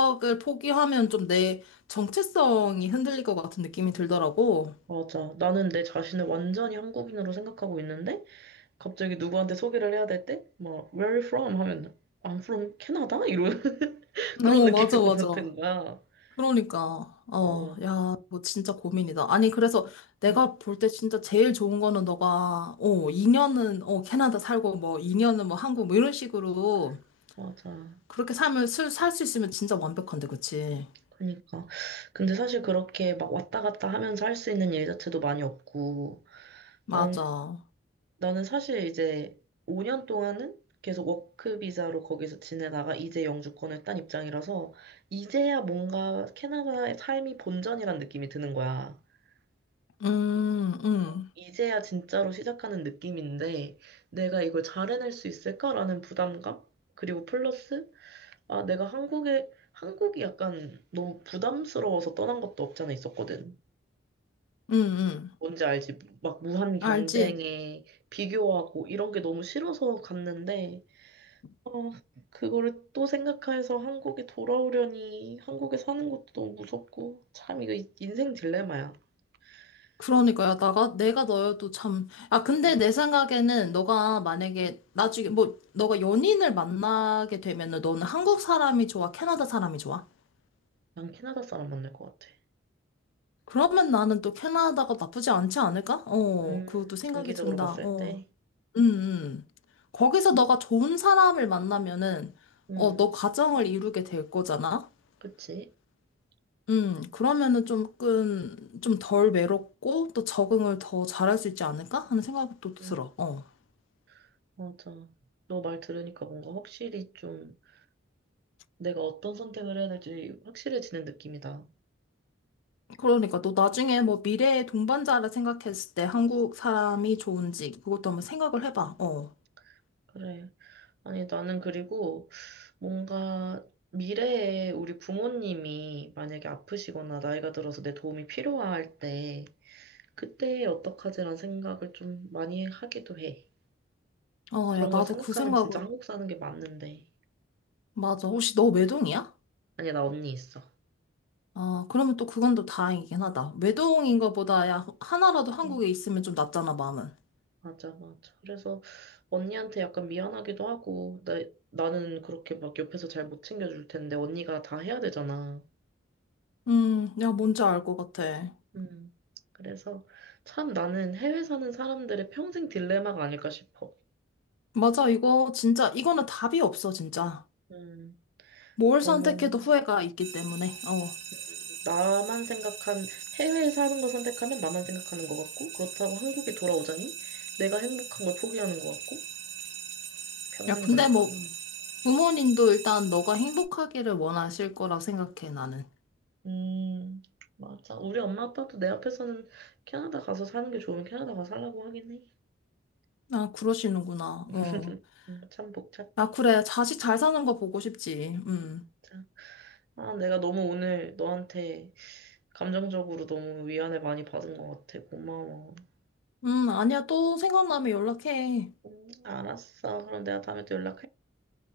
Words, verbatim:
을 포기하면 좀 내 정체성이 흔들릴 것 같은 느낌이 들더라고. 맞아. 나는 내 자신을 완전히 한국인으로 생각하고 있는데, 갑자기 누구한테 소개를 해야 될 때, 막, Where are you from? 하면, I'm from Canada? 이런, 그런 어, 느낌일 맞아, 것 맞아. 같은 거야. 그러니까, 어, 어, 야, 뭐 진짜 고민이다. 아니, 그래서 내가 볼 때 진짜 제일 좋은 거는 너가, 어, 이 년은, 어, 캐나다 살고, 뭐, 이 년은 뭐, 한국, 뭐, 이런 식으로 맞아. 그렇게 삶을 살 수 있으면 진짜 완벽한데, 그치? 그니까. 근데 사실 그렇게 막 왔다 갔다 하면서 할 수 있는 일 자체도 많이 없고, 난, 맞아. 나는 사실 이제 오 년 동안은 계속 워크 비자로 거기서 지내다가 이제 영주권을 딴 입장이라서, 이제야 뭔가 캐나다의 삶이 본전이란 느낌이 드는 거야. 음, 음. 이제야 진짜로 시작하는 느낌인데, 내가 이걸 잘 해낼 수 있을까라는 부담감? 그리고 플러스, 아, 내가 한국에, 한국이 약간 너무 부담스러워서 떠난 것도 없잖아 있었거든. 응, 응. 뭔지 알지? 막 무한 알지? 경쟁에 비교하고 이런 게 너무 싫어서 갔는데, 어, 그거를 또 생각해서 한국에 돌아오려니 한국에 사는 것도 너무 무섭고, 참 이거 인생 딜레마야. 그러니까, 야, 나가, 내가 너여도 참. 아, 근데 내 생각에는 너가 만약에 나중에, 뭐, 너가 연인을 만나게 되면은 너는 한국 사람이 좋아? 캐나다 사람이 좋아? 난 캐나다 사람 만날 것 같아. 그러면 나는 또 캐나다가 나쁘지 않지 않을까? 어, 음, 그것도 생각이 장기적으로 든다. 봤을 어, 때. 음, 음. 거기서 너가 좋은 사람을 만나면은, 어, 너 음, 가정을 이루게 될 거잖아? 그치? 음, 그러면은 조금, 좀 덜 외롭고 또 적응을 더 잘할 수 있지 않을까? 하는 생각도 음, 들어. 어. 맞아. 너 말 들으니까 뭔가 확실히 좀 내가 어떤 선택을 해야 될지 확실해지는 느낌이다. 그러니까 너 나중에 뭐 미래의 동반자를 생각했을 때 한국 사람이 좋은지 그것도 한번 생각을 해봐. 어. 그래. 아니, 나는 그리고 뭔가 미래에 우리 부모님이 만약에 아프시거나 나이가 들어서 내 도움이 필요할 때, 그때 어떡하지라는 생각을 좀 많이 하기도 해. 어, 야, 그런 걸 나도 그 생각하면 진짜 생각을. 한국 사는 게 맞는데. 맞아. 혹시 너 외동이야? 아니, 나 언니 있어. 아, 그러면 또 그건 또 다행이긴 하다. 외동인 것보다 야, 하나라도 응, 한국에 있으면 좀 낫잖아, 마음은. 맞아, 맞아. 그래서 언니한테 약간 미안하기도 하고, 나, 나는 그렇게 막 옆에서 잘 못 챙겨줄 텐데, 언니가 다 해야 되잖아. 음, 야, 뭔지 알 것 같아. 음, 그래서 참 나는 해외 사는 사람들의 평생 딜레마가 아닐까 싶어. 맞아, 이거 진짜, 이거는 답이 없어, 진짜. 음, 뭘 선택해도 너는 후회가 있기 때문에. 어. 나만 생각한, 해외에 사는 거 선택하면 나만 생각하는 것 같고, 그렇다고 한국에 돌아오자니 내가 행복한 걸 포기하는 것 같고, 야, 평생 근데 뭐, 그렇구나. 부모님도 일단 너가 행복하기를 원하실 거라 생각해, 나는. 음, 맞아. 우리 엄마 아빠도 내 앞에서는 캐나다 가서 사는 게 좋으면 캐나다 가서 살라고 하긴 해. 아, 그러시는구나. 어. 음, 참 아, 복잡해. 그래. 자식 잘 사는 거 보고 싶지. 음. 자, 아, 내가 너무 오늘 너한테 감정적으로 너무 위안을 많이 받은 것 같아. 고마워. 음, 아니야. 또 생각나면 연락해. 음, 알았어. 그럼 내가 다음에 또 연락할게.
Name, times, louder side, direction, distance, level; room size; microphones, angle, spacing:
voice 1, 0.0-1.6 1.9-4.8 14.4-15.5 16.4-27.0 28.1-30.9 36.9-37.6 50.0-51.3 64.7-65.3 66.8-67.3 80.0-90.0 93.5-98.2 98.7-99.4 99.9-102.3 102.8-104.9 106.7-113.4 123.0-129.3 144.5-145.8 148.0-149.3 151.6-157.1 166.7-168.5 174.8-177.4 178.8-181.1 190.7-191.3 192.0-195.8 203.3-204.9 206.2-208.8 216.4-218.7, left 6 dB, 75° left, 0.4 m, -26 dB
voice 2, 4.9-11.9 12.2-16.0 17.4-17.8 20.3-20.4 27.4-28.0 31.2-37.2 38.2-39.3 39.7-40.6 40.8-49.0 51.0-56.6 57.0-59.5 59.8-63.6 65.4-67.8 68.1-71.3 71.7-72.0 72.3-79.0 79.5-79.7 84.6-84.7 91.0-92.3 96.4-96.9 97.1-98.2 102.7-103.0 105.2-105.7 112.8-112.9 114.6-115.1 115.5-117.5 118.8-121.7 130.1-133.6 133.9-143.4 144.7-147.0 149.8-150.6 155.6-155.8 157.6-158.2 158.4-165.6 168.7-169.1 169.6-173.9 177.7-178.1 178.5-178.7 179.0-179.6 181.5-189.2 190.5-191.5 196.4-197.2 197.6-202.2 204.6-205.0 205.3-206.1 209.1-215.8 218.8-221.1, right 5 dB, 55° right, 0.4 m, -32 dB
sound 1, 180.2-193.6, right 9 dB, 75° right, 1.2 m, -40 dB
5.4 x 2.6 x 2.6 m
head